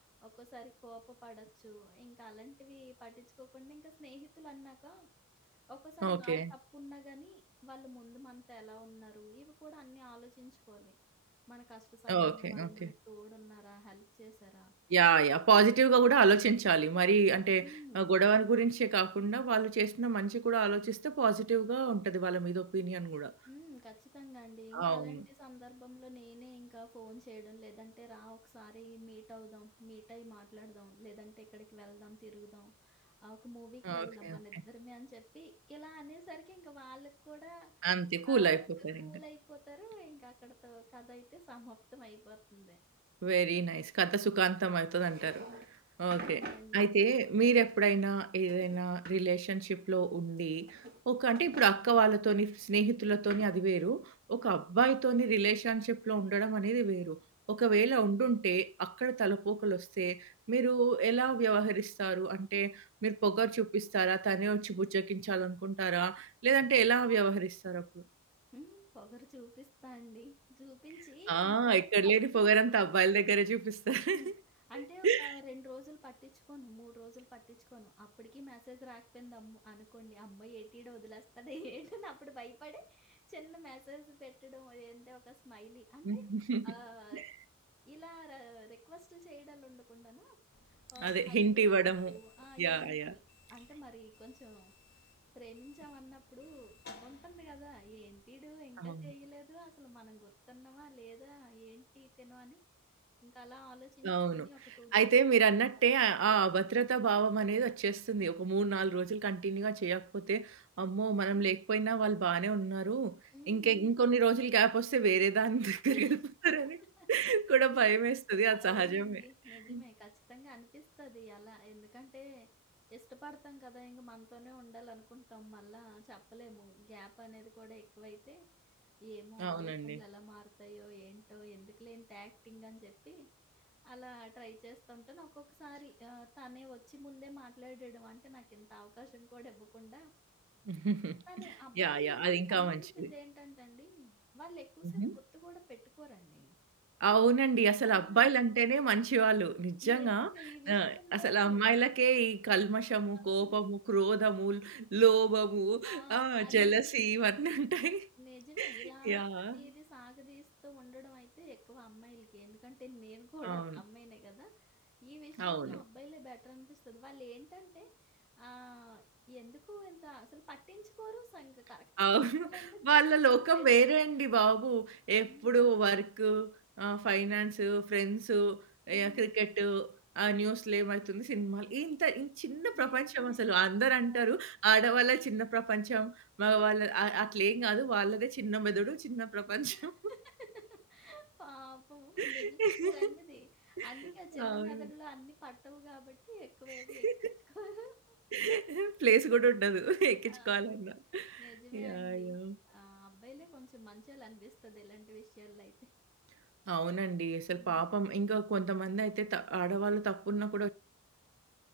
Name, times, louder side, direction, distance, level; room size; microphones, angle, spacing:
voice 1, 0.2-5.1 5.7-11.0 11.5-14.7 17.6-18.1 23.4-37.7 38.2-38.6 39.0-42.8 46.3-46.8 54.4-54.7 57.7-57.8 68.5-72.9 74.0-86.2 86.6-87.2 87.9-90.4 90.6-93.2 93.5-94.7 95.3-102.6 103.2-104.9 113.3-114.0 115.9-116.1 117.0-117.1 118.5-122.5 122.9-128.4 129.0-133.3 133.8-140.1 141.3-146.5 147.8-148.3 149.8-151.7 153.2-153.6 155.8-157.1 158.2-159.2 159.5-172.1 172.4-172.9 173.2-173.6 175.2-175.7 178.9-179.3 182.7-183.4 184.1-184.3 189.7-197.1 197.5-198.2 200.3-200.7 201.4-202.4 202.7-205.7, right 1 dB, ahead, 1.2 m, -52 dB
voice 2, 6.0-6.5 12.1-12.9 14.9-17.7 17.9-23.3 24.7-25.2 33.8-34.6 37.8-39.2 43.2-45.5 46.0-46.4 46.7-57.2 57.5-68.0 71.3-74.2 75.0-75.3 86.0-86.7 87.1-87.2 91.0-92.2 92.6-93.1 98.8-99.1 104.0-104.5 104.9-113.2 113.5-116.2 116.4-116.8 117.1-119.2 119.5-119.8 129.4-130.0 140.7-141.2 141.8-143.1 144.8-145.2 147.0-150.3 150.7-158.1 158.6-159.7 163.4-163.7 165.4-165.8 172.0-172.5 172.8-189.9 192.2-192.9 193.8-193.9 194.3-194.9 197.0-197.3 198.3-202.6 206.7-210.7, right 6 dB, 60° right, 0.5 m, -29 dB
sound 1, 44.9-45.8 46.1-46.7 47.5-48.2 48.5-49.2 50.4-51.0 51.3-51.7 52.5-53.6 54.8-55.7, right 3 dB, 45° right, 1.3 m, -48 dB
sound 2, 90.5-98.2, left 4 dB, 45° left, 1.2 m, -59 dB
9.2 x 4.5 x 5.4 m
head